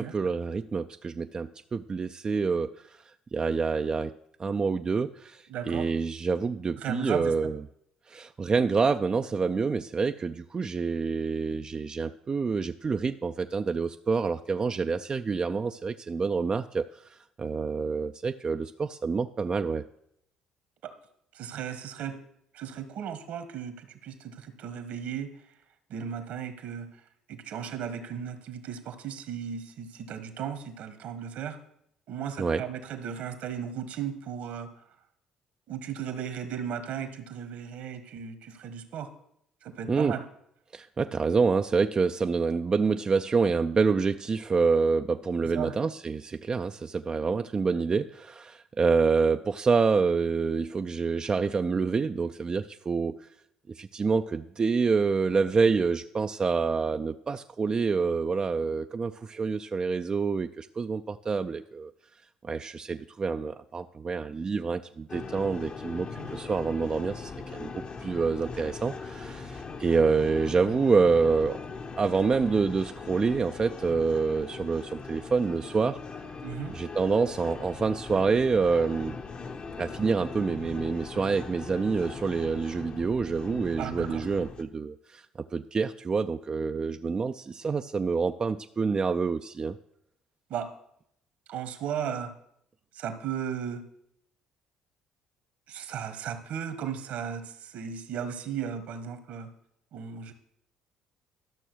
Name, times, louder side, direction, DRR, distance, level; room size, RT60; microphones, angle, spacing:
voice 1, 0.0-3.0 3.3-4.1 4.4-7.6 8.1-19.8 32.4-32.6 39.9-40.2 40.7-53.2 53.7-61.9 62.4-71.6 72.0-76.0 76.7-79.2 79.8-85.3 85.5-89.8, right 4 dB, 35° right, 7 dB, 0.5 m, -27 dB
voice 2, 5.5-5.9 6.8-7.3 20.8-20.9 21.3-22.2 22.5-25.3 25.9-26.9 27.3-31.6 32.1-34.7 35.7-39.1 39.6-40.2 45.5-45.7 66.2-66.3 76.4-76.7 83.8-84.3 90.5-90.7 91.5-92.3 92.9-93.9 95.7-99.5 99.9-100.3, right 8 dB, 70° right, 9 dB, 1.5 m, -36 dB
sound 1, 65.1-84.6, left 4 dB, 45° left, 1.1 m, -40 dB
12.5 x 6.2 x 6.2 m, 0.73 s
supercardioid pair, 65°, 3 cm